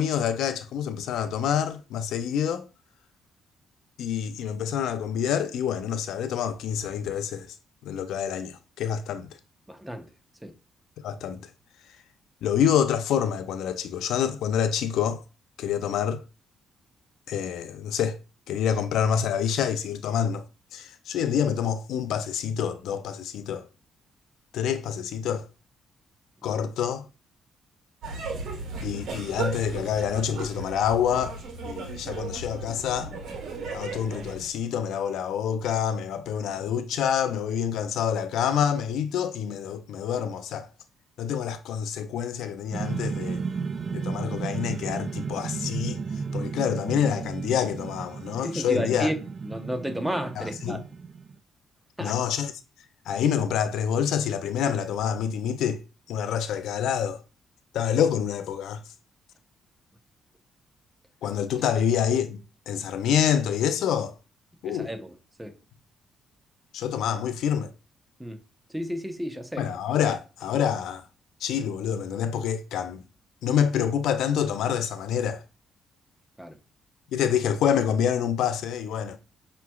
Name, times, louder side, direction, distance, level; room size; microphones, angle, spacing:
voice 1, 0.0-2.7 4.0-7.6 7.8-9.3 11.0-11.4 12.4-15.2 15.6-16.2 17.3-18.2 18.5-20.5 20.7-23.7 24.5-25.5 26.4-27.1 28.8-31.4 31.6-33.1 33.7-40.7 41.2-43.4 43.9-46.0 46.3-49.1 50.4-50.8 52.0-52.5 53.1-55.8 56.1-57.2 57.7-58.8 61.2-64.2 64.6-64.9 66.7-67.7 69.6-71.0 71.4-73.0 73.4-75.4 77.1-79.2, left 8 dB, 80° left, 0.4 m, -27 dB
voice 2, 9.7-10.1 10.4-10.5 48.4-49.1 49.4-50.8 52.0-52.1 64.6-65.1 65.4-65.6 68.2-68.4 68.7-69.7 76.4-76.6, equal, 5° right, 0.8 m, -32 dB
sound 1, 28.0-34.5, right 3 dB, 75° right, 1.4 m, -35 dB
sound 2, 42.7-51.3, right 5 dB, 45° right, 0.3 m, -33 dB
5.6 x 3.0 x 2.3 m
cardioid pair, 80°, 0 cm